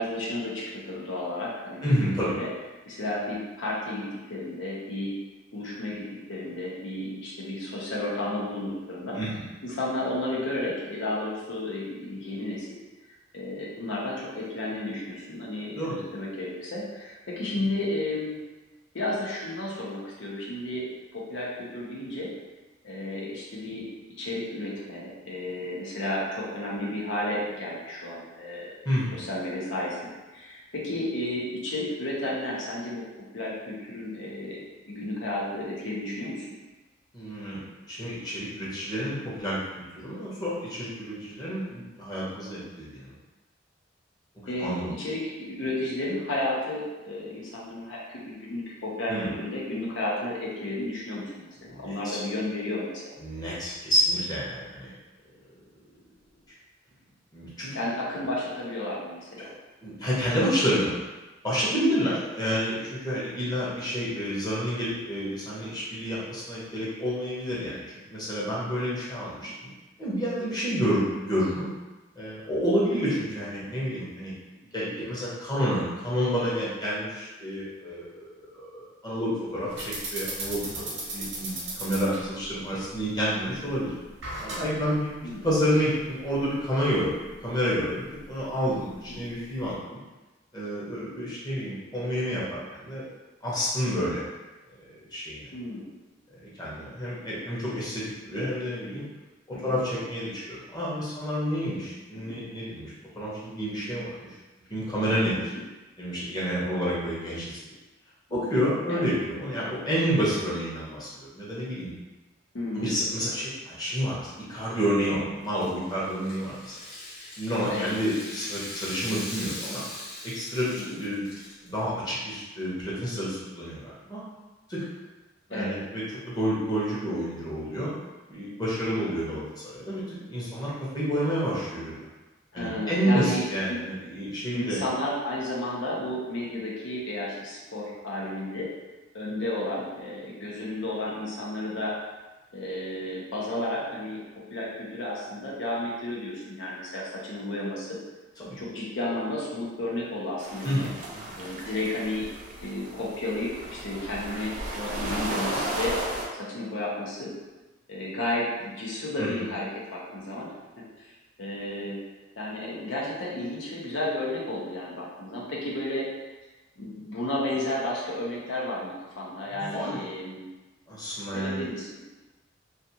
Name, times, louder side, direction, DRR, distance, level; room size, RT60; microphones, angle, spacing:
voice 1, 0.0-2.5 2.9-5.2 5.5-9.2 9.6-12.7 13.3-18.4 18.9-20.9 21.1-22.3 22.8-23.9 24.2-28.7 29.1-33.0 33.3-36.5 44.5-53.1 57.7-59.5 62.0-62.2 63.7-63.8 69.4-69.5 85.2-85.5 89.1-89.2 95.5-95.9 99.5-99.8 102.1-102.4 105.5-105.6 108.9-109.1 112.5-113.0 117.7-117.9 120.8-121.0 125.5-125.7 129.0-129.1 132.5-133.4 133.7-133.8 134.5-138.7 139.1-142.0 142.5-147.9 148.6-150.9 151.3-152.3 152.6-156.0 156.3-157.3 157.9-160.5 161.0-162.0 162.4-166.1 166.8-170.5 171.3-172.0, left 1 dB, 80° left, -4 dB, 0.7 m, -32 dB
voice 2, 1.8-2.4 9.1-9.4 15.7-16.0 28.8-29.1 37.1-37.6 37.9-43.1 44.6-44.9 49.1-49.3 51.7-52.0 53.2-54.9 57.3-57.7 59.4-59.5 59.8-61.0 61.4-67.8 68.1-69.5 70.0-71.7 72.2-74.3 74.7-83.9 84.4-90.0 90.5-93.1 93.4-94.3 94.8-95.5 96.3-99.1 99.5-104.3 104.7-105.5 106.0-107.6 108.3-111.9 112.7-116.7 117.4-119.8 120.2-121.2 121.6-124.2 124.7-124.9 125.5-127.9 128.3-132.0 132.5-134.8 148.4-148.6 150.6-151.3 159.2-159.4 169.5-170.0 170.9-171.7, equal, 20° left, -7 dB, 0.8 m, -29 dB
sound 1, 79.7-89.7, right 2 dB, 80° right, 0.9 m, -39 dB
Rattle (instrument), 115.4-121.7, left 1 dB, 50° left, 1.0 m, -40 dB
sound 2, 150.4-156.3, right 1 dB, 45° right, 0.4 m, -34 dB
2.4 x 2.4 x 2.7 m, 1.1 s
head